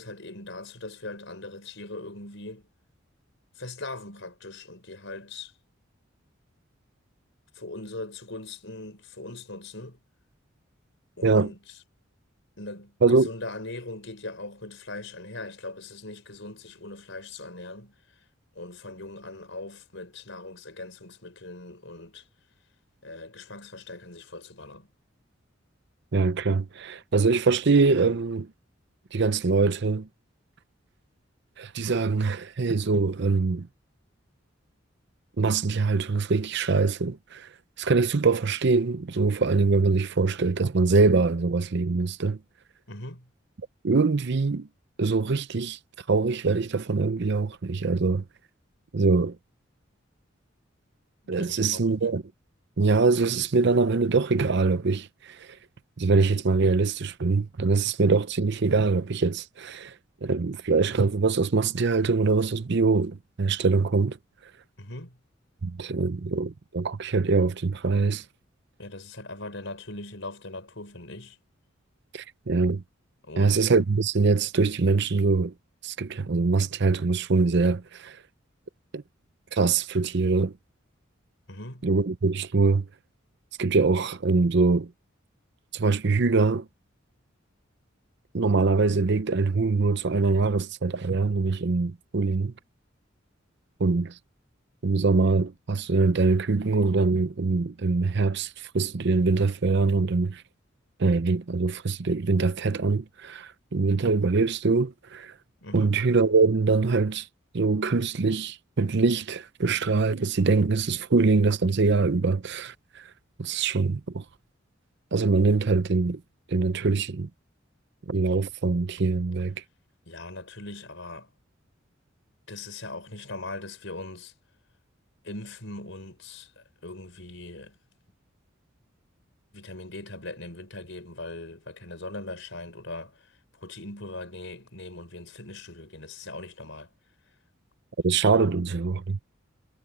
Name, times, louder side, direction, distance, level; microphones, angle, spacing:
voice 1, 0.0-2.7 3.6-5.5 7.5-10.0 11.2-11.6 12.6-17.9 18.5-22.3 23.0-24.9 42.9-43.3 51.2-52.0 64.8-65.2 68.8-71.4 73.2-73.6 81.5-81.9 105.6-105.9 120.1-121.3 122.5-124.3 125.2-127.8 129.5-136.9, left 2 dB, 65° left, 6.2 m, -40 dB
voice 2, 26.1-28.5 29.1-30.1 31.6-33.7 35.4-37.5 37.8-42.4 43.8-44.7 45.0-45.8 46.1-48.2 48.9-49.4 51.3-52.2 52.8-55.6 56.0-59.9 60.2-64.2 65.6-68.2 72.1-72.8 73.4-75.5 75.8-78.2 78.9-79.0 79.5-80.5 81.8-82.9 83.6-84.9 85.7-86.7 88.3-92.5 93.8-94.1 94.8-100.4 101.0-105.3 105.7-107.3 107.5-113.1 113.4-114.2 115.1-116.2 116.5-117.3 118.1-119.5 138.0-139.2, right 4 dB, 60° right, 0.6 m, -23 dB
head